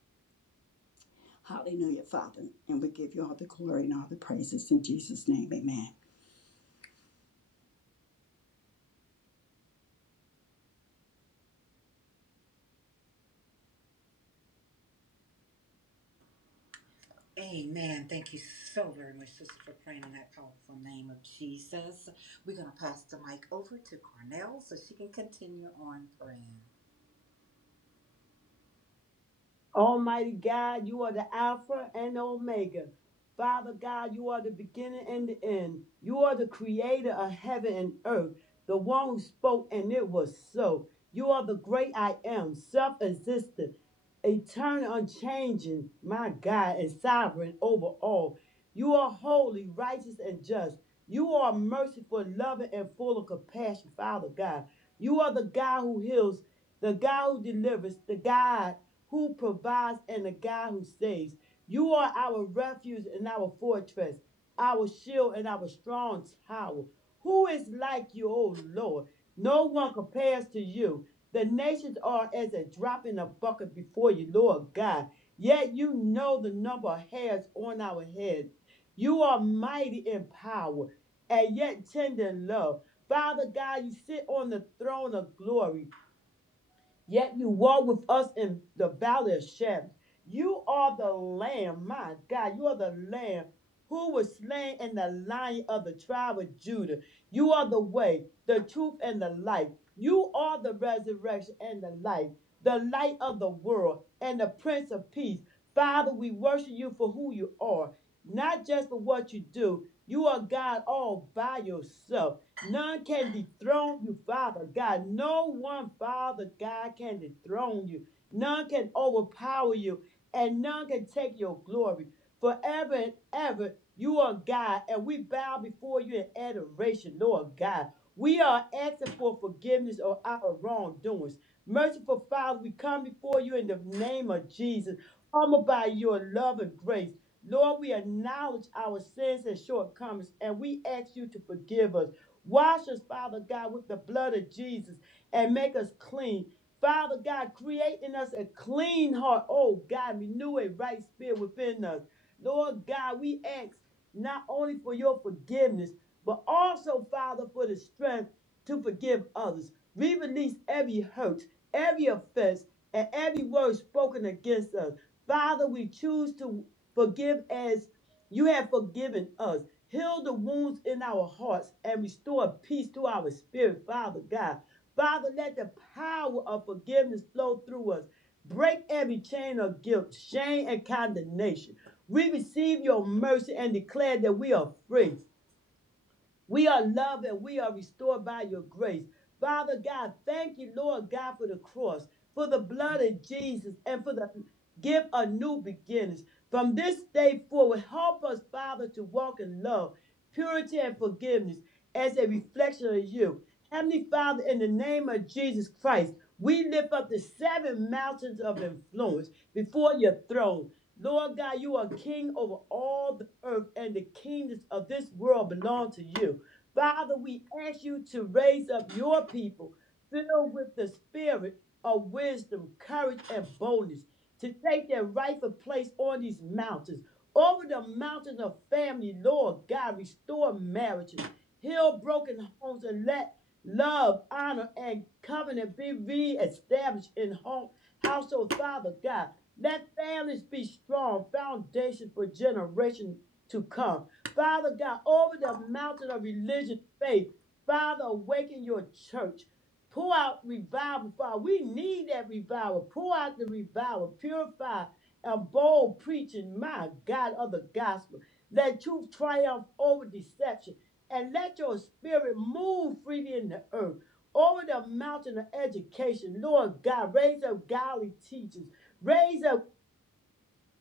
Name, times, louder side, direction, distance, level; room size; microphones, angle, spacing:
voice 1, 1.4-5.9, left 4 dB, 45° left, 0.5 m, -33 dB
voice 2, 17.4-26.6 85.9-86.0 112.6-112.8 113.2-113.4 129.1-129.2 133.9-134.1 192.9-193.0 208.6-208.7 218.9-219.0 223.2-223.5 231.2-231.3 238.0-238.2 238.5-238.6 245.4-245.6, right 2 dB, 40° right, 0.7 m, -41 dB
voice 3, 29.7-32.9 33.4-38.3 38.7-40.8 41.1-43.7 44.2-48.3 48.7-50.7 51.1-54.6 55.0-56.3 56.8-58.7 59.1-61.3 61.7-64.1 64.6-66.2 66.5-66.8 67.2-69.0 69.4-71.0 71.3-75.0 75.4-78.5 79.0-80.8 81.3-82.7 83.1-85.9 87.1-89.9 90.3-93.4 93.9-97.0 97.3-98.2 98.5-99.7 100.0-102.3 102.6-103.9 104.2-105.4 105.8-107.9 108.2-109.8 110.1-112.3 112.6-118.0 118.3-120.0 120.3-122.1 122.4-123.7 124.0-127.9 128.2-128.9 129.2-131.3 131.7-137.1 137.4-142.1 142.4-144.9 145.3-146.4 146.8-152.0 152.4-153.7 154.1-155.9 156.3-158.2 158.7-159.6 159.9-161.4 161.7-162.6 162.9-164.9 165.3-166.6 167.0-167.8 168.3-169.6 169.9-174.6 175.0-175.7 175.9-178.0 178.4-181.7 182.1-185.1 186.5-189.0 189.4-192.0 192.4-194.3 194.8-196.2 196.5-199.9 200.3-201.6 201.9-203.3 203.7-206.1 206.4-209.3 209.5-210.6 211.0-216.3 216.7-219.7 220.1-221.5 221.8-224.0 224.4-227.0 227.3-231.2 231.6-233.3 233.6-237.7 238.1-238.8 239.0-239.3 239.6-243.1 243.5-244.0 244.4-246.8 247.0-247.2 247.7-249.3 249.9-254.9 255.2-258.2 258.5-260.7 261.1-263.9 264.3-268.6 269.0-269.6, equal, ahead, 0.8 m, -30 dB
3.6 x 3.1 x 3.0 m
wide cardioid pair, 45°, 35 cm